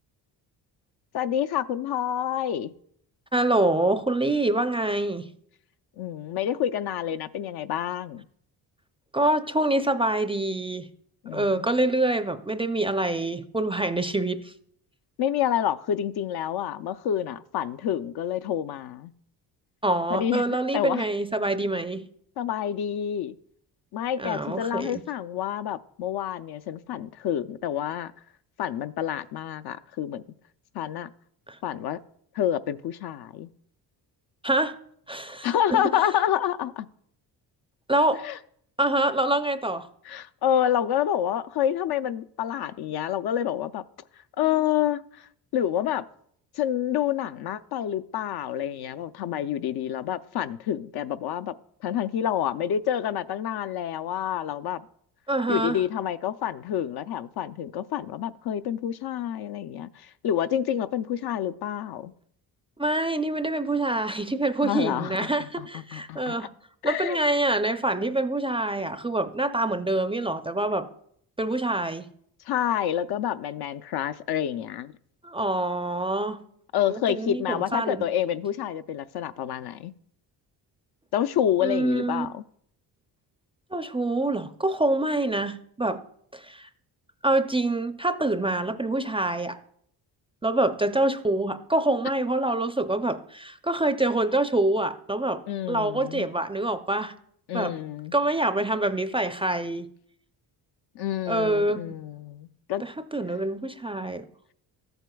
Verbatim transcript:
สวัสดีค่ะคุณพลอยฮัลโหลคุณลี่ว่าไงอืมไม่ได้คุยกันนานเลยนะเป็นยังไงบ้างก็ช่วงนี้สบายดีเอออืมก็เรื่อยๆแบบไม่ได้มีอะไรวุ่นวายในชีวิตไม่มีอะไรหรอกคือจริงๆแล้วอ่ะเมื่อคืนอ่ะฝันถึงก็เลยโทรมาอ๋อพอดี เออแล้ว แต่ว่าลี่เป็นไงสบายดีไหมสบายดีไม่แกอ่าโอเคฉันจะเล่าให้ฟังว่าแบบเมื่อวานเนี่ยฉันฝันถึงแต่ว่าฝันมันประหลาดมากอ่ะคือเหมือนฉันอ่ะฝันว่าเธอเป็นผู้ชาย ฮะ แล้วอ่าฮะแล้วแล้วไงต่อเออเราก็บอกว่าเฮ้ยทำไมมันประหลาดอย่างเงี้ยเราก็เลยบอกว่าแบบเออหรือว่าแบบฉันดูหนังมากไปหรือเปล่าอะไรอย่างเงี้ยแบบทำไมอยู่ดีๆแล้วแบบฝันถึงแกแบบว่าแบบทั้งๆที่เราอ่ะไม่ได้เจอกันมาตั้งนานแล้วว่าเราแบบอ่าฮะอยู่ดีๆทำไมก็ฝันถึงแล้วแถมฝันถึงก็ฝันว่าแบบเฮ้ยเป็นผู้ชายอะไรอย่างเงี้ยหรือว่าจริงๆเราเป็นผู้ชายหรือเปล่าไม่นี่ไม่ได้เป็นผู้ชายที่เป็นผู้อ๋อเหรอหญิงนะ อ่าอ่าอ่า เอออ่าอ่า แล้วเป็นไงอ่ะในฝันที่เป็นผู้ชายอ่ะคือแบบหน้าตาเหมือนเดิมนี่หรอแต่ว่าแบบเป็นผู้ชายใช่แล้วก็แบบแมนแมนครัชอะไรอย่างเงี้ย อ๋อเออเคยคิดแล้วเป็นมีมาว่าถ้าผมสั้น เกิดตัวเองเป็นผู้ชายจะเป็นลักษณะประมาณไหนเจ้าชู้อือะไรอย่างงี้หรือเปล่ามเจ้าชู้เหรอก็คงไม่นะแบบเอาจริงถ้าตื่นมาแล้วเป็นผู้ชายอะแล้วแบบจะเจ้าชู้อะก็คงไม่เพราะเรารู้สึกว่าแบบก็เคยเจอคนเจ้าชู้อะแล้วแบบอืเราก็เจ็บมอะนึกออกปะอืแบบก็มไม่อยากไปทำแบบนี้ใส่ใครอืมเอออืมก็แต่ถ้าตื่นมาเป็นผู้ชาย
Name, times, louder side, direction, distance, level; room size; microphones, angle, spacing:
voice 1, 1.1-2.7 6.0-8.2 11.2-11.6 15.2-19.1 20.1-21.0 22.4-23.3 23.9-28.1 28.6-30.2 30.7-31.1 31.6-32.0 32.3-33.5 35.4-36.9 38.2-38.4 40.0-43.8 44.4-46.0 46.5-51.5 51.8-54.8 55.5-62.1 64.6-65.2 65.6-66.5 66.8-67.2 72.4-74.9 76.7-79.9 81.1-82.4 95.5-96.3 97.5-98.1 101.0-102.8, left 10 dB, 60° left, 0.5 m, -28 dB
voice 2, 3.3-5.3 9.1-10.9 11.3-14.5 19.8-22.1 24.2-25.0 31.5-31.6 34.4-34.8 35.1-35.8 37.9-38.2 38.8-39.9 55.3-55.8 62.8-66.5 66.8-70.9 71.4-72.1 75.2-76.4 76.9-78.0 81.6-82.3 83.7-86.0 86.3-86.7 87.2-89.6 90.4-95.4 95.7-97.1 97.5-97.7 98.1-99.9 101.3-102.0 102.8-104.2, right 2 dB, 15° right, 0.4 m, -26 dB
13.5 x 7.9 x 2.3 m
supercardioid pair, 70°, 45 cm